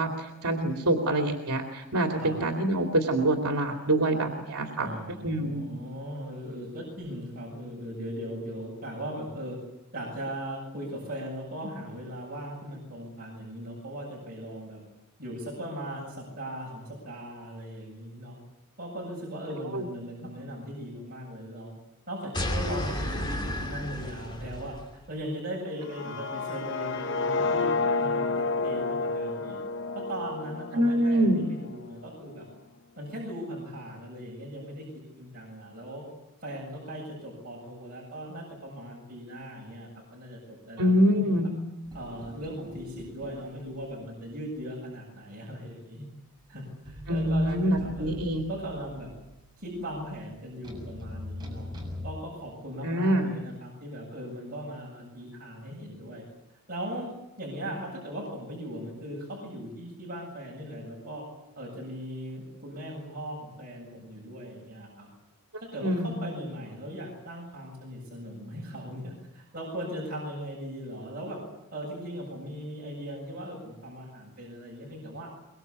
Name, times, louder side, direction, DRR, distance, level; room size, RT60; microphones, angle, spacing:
voice 1, 0.0-4.9 5.2-5.6 19.7-19.9 30.7-31.5 40.8-41.5 47.1-48.5 52.8-53.3 65.8-66.2, right 1 dB, 85° right, 2 dB, 2.7 m, -25 dB
voice 2, 4.8-9.6 9.9-14.8 15.2-18.4 18.8-21.7 22.1-29.6 29.9-32.5 33.0-36.0 36.4-41.4 41.9-46.1 46.5-48.2 48.5-49.1 49.6-51.7 52.0-56.3 56.7-61.2 61.6-65.1 65.6-71.4 71.7-75.3, equal, 40° right, -3 dB, 7.7 m, -38 dB
sound 1, 22.3-24.9, left 1 dB, 20° left, 2.8 m, -32 dB
sound 2, 25.8-31.8, left 3 dB, 55° left, 0.8 m, -30 dB
sound 3, 41.8-44.3 44.6-44.7 46.9-52.1, left 1 dB, 20° right, 7.1 m, -43 dB
24.0 x 22.5 x 8.3 m, 0.89 s
head